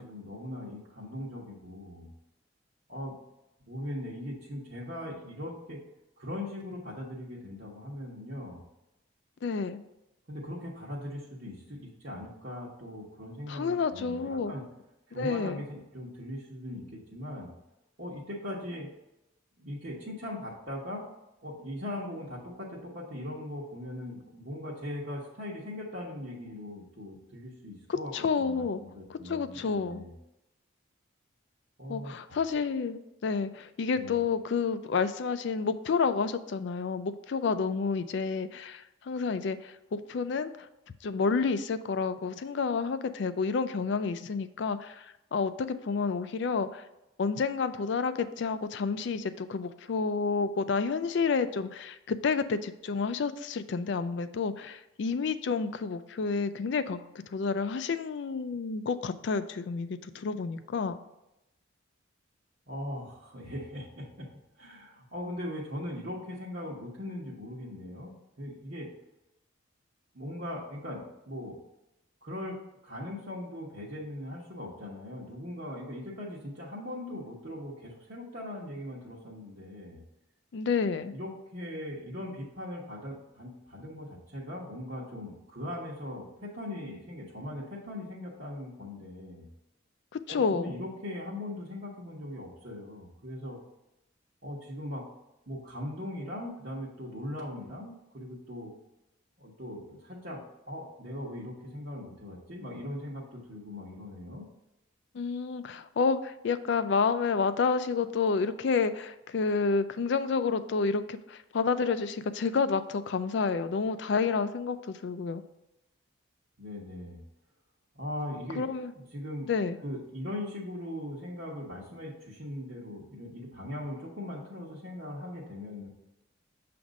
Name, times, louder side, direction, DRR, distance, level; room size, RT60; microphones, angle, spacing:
voice 1, 0.0-2.1 2.9-3.2 3.7-5.8 6.2-8.6 10.3-14.6 15.1-17.5 18.0-18.9 19.6-21.1 21.4-30.1 31.8-32.4 33.9-34.2 62.7-64.3 64.6-68.9 70.1-71.6 72.2-72.6 72.8-80.0 81.1-89.5 90.3-93.6 94.4-95.0 95.5-98.7 99.4-100.4 100.7-104.5 116.6-117.2 117.9-118.7 119.0-119.5 119.8-125.9, left 1 dB, 55° right, -7 dB, 1.0 m, -40 dB
voice 2, 9.4-9.8 13.5-14.5 15.2-15.6 28.1-28.8 29.1-30.0 31.9-40.7 41.0-46.8 47.2-57.0 57.3-61.0 80.5-81.1 90.3-90.7 105.1-115.4 118.6-118.9 119.5-119.8, left 5 dB, 55° left, 12 dB, 0.3 m, -30 dB
7.2 x 2.6 x 5.1 m, 0.92 s
head